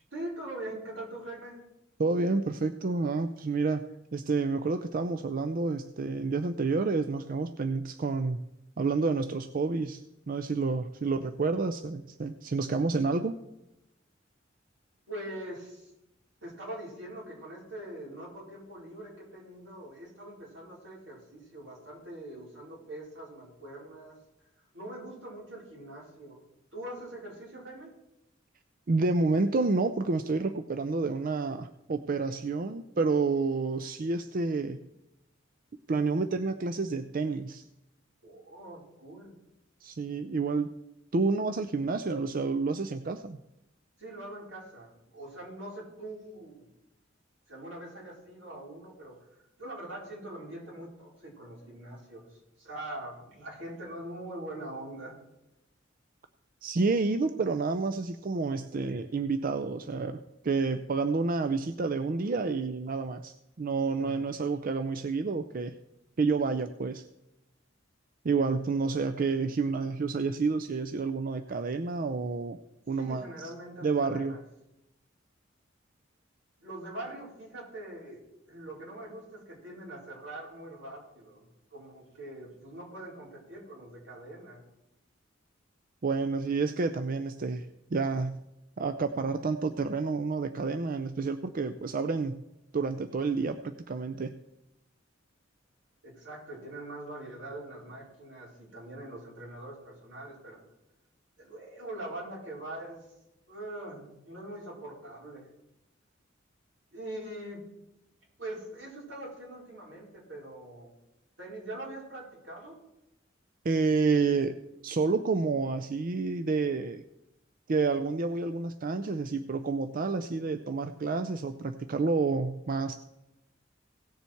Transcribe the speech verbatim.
Sí, todo bien. ¿Qué tal tú, Jaime? Todo bien, perfecto. Ah, pues mira, este, me acuerdo que estábamos hablando, este, en días anteriores, nos quedamos pendientes con, hablando de nuestros hobbies. No sé si lo, si lo recuerdas, este, si nos quedamos en algo. Pues te estaba diciendo que con este nuevo tiempo libre que he tenido, he estado empezando a hacer ejercicio, bastante usando pesas, mancuernas. No me gusta mucho el gimnasio. ¿Tú haces ejercicio, Jaime? De momento no, porque me estoy recuperando de una operación, pero sí, este, planeo meterme a clases de tenis. Oh, cool. Sí, igual, tú no vas al gimnasio, o sea, lo haces en casa. Sí, lo hago en casa. O sea, no sé tú si alguna vez hayas ido a uno, pero yo la verdad siento el ambiente muy tóxico en los gimnasios. O sea, la gente no es muy buena onda. Sí he ido, pero nada más así como este invitado, o sea, que pagando una visita de un día y nada más. No, no, no es algo que haga muy seguido o que, que yo vaya, pues. Igual, pues no sé a qué gimnasios haya sido, si haya sido alguno de cadena o uno Sí, más generalmente de de barrio. cadenas. Los de barrio, fíjate, lo que no me gusta es que tienden a cerrar muy rápido, como que pues, no pueden competir con los de cadena. Bueno, sí, es que también este, ya acaparar tanto terreno uno de cadena, en especial porque pues abren durante todo el día prácticamente. Exacto, y tienen más variedad en las máquinas y también en los entrenadores personales, pero de luego la banda que va es, uh, no es muy soportable. Y pues eso he estado haciendo últimamente, pero tenis, ¿ya lo habías practicado? Eh, solo como así de que algún día voy a algunas canchas y así, pero como tal, así de tomar clases o practicarlo más.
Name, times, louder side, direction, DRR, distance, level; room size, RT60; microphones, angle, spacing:
voice 1, 0.1-1.6 15.1-15.9 16.4-24.2 24.7-26.4 26.7-27.9 38.2-39.3 44.0-46.7 47.5-49.2 49.6-55.2 64.0-64.3 73.0-74.4 76.6-78.2 78.5-81.4 81.7-84.6 96.0-100.6 101.4-103.0 103.5-105.5 106.9-107.6 108.4-110.9 111.4-112.8, right 1 dB, 85° right, -4 dB, 4.6 m, -43 dB
voice 2, 2.0-3.9 4.1-8.4 8.8-13.3 28.9-34.8 35.9-37.6 39.8-40.7 41.1-43.4 56.6-65.7 66.2-67.0 68.2-72.6 72.9-73.3 73.8-74.4 86.0-87.7 87.9-88.4 88.8-92.4 92.7-94.4 113.6-114.6 114.8-117.0 117.7-122.9, right 4 dB, 45° right, 9 dB, 0.5 m, -29 dB
17.0 x 7.0 x 4.6 m, 0.88 s
head